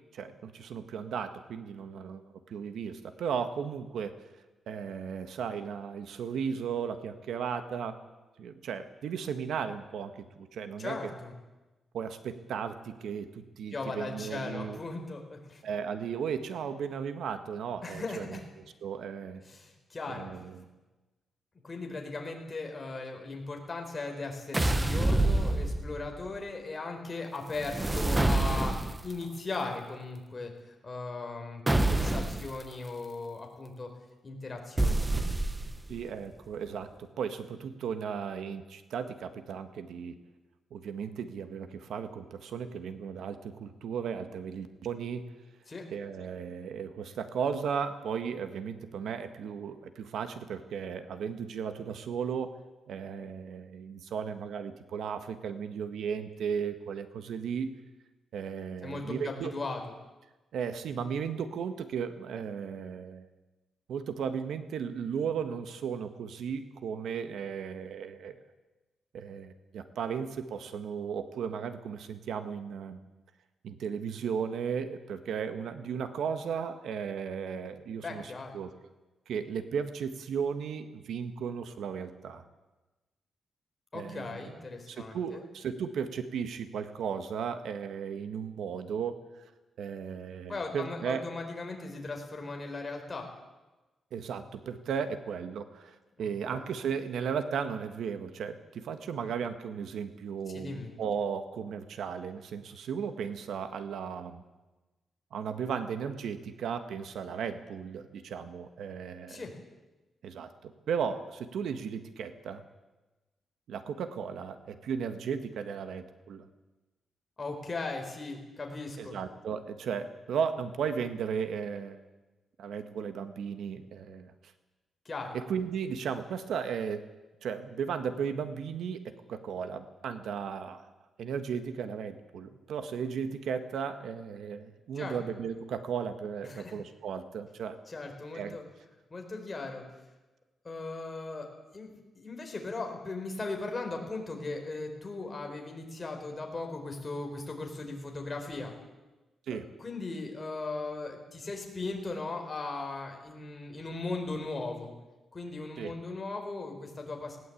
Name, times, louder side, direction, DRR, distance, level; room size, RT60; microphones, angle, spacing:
voice 1, 0.1-4.2 4.7-8.0 8.4-11.0 11.9-14.8 15.6-18.4 18.8-19.4 20.1-20.7 35.9-36.9 37.2-40.2 40.7-45.3 45.9-52.6 52.9-57.8 58.3-59.5 60.5-63.3 63.9-68.4 69.1-73.0 73.6-78.7 79.3-82.4 83.9-84.6 84.9-89.2 89.8-91.2 94.1-104.4 105.3-109.4 110.2-112.6 113.7-116.5 119.0-122.0 122.6-124.3 125.3-127.0 127.4-130.9 131.2-137.8 138.3-138.6 149.5-149.7 155.8-155.9, right 7 dB, 80° right, 9 dB, 1.6 m, -35 dB
voice 2, 10.8-11.3 13.7-15.6 17.8-18.4 19.4-20.3 21.6-33.9 34.2-35.0 45.7-45.9 58.8-59.8 78.0-78.5 83.9-85.4 90.5-93.3 96.2-96.6 100.5-100.9 109.3-109.5 117.4-119.2 125.0-125.4 134.9-135.2 136.4-136.7 137.9-138.6 139.1-139.8 140.6-148.7 149.8-154.9 155.3-157.4, left 3 dB, 25° left, 2 dB, 4.1 m, -38 dB
sound 1, 24.5-26.2 27.6-29.1 31.7-32.5 34.8-35.9, right 2 dB, 15° right, 1.1 m, -27 dB
19.5 x 18.0 x 8.6 m, 1.1 s
wide cardioid pair, 165°, 0 cm